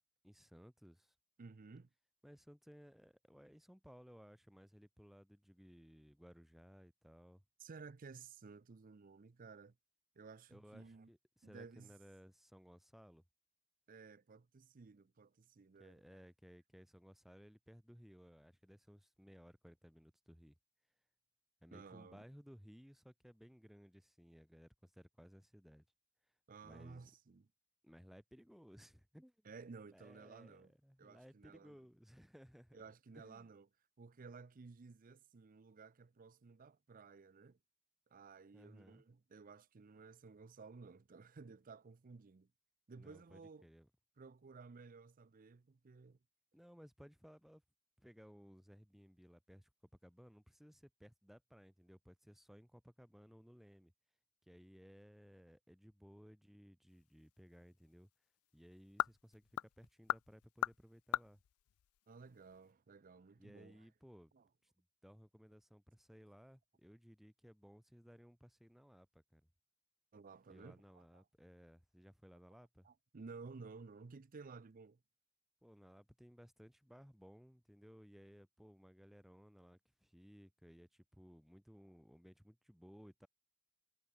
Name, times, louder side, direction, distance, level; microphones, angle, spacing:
voice 1, 0.2-1.1 2.2-7.4 10.5-13.2 15.8-20.5 21.6-25.8 26.6-27.1 27.8-29.3 29.9-32.8 33.1-33.5 38.5-39.0 42.9-43.9 46.5-47.6 48.0-49.7 50.0-53.9 54.5-58.1 58.5-61.4 63.4-64.3 64.6-69.4 70.5-72.9 75.6-83.3, equal, ahead, 1.5 m, -60 dB
voice 2, 1.4-1.9 7.6-9.8 10.2-11.1 11.4-11.9 13.9-16.0 21.7-22.2 26.5-27.5 29.4-30.7 31.0-31.8 32.7-33.7 34.0-37.6 38.1-42.5 42.9-43.7 44.2-46.2 62.1-63.8 64.3-64.4 70.1-71.2 72.8-75.0, right 4 dB, 40° right, 0.5 m, -55 dB
sound 1, 56.9-62.7, left 11 dB, 90° left, 0.3 m, -43 dB
head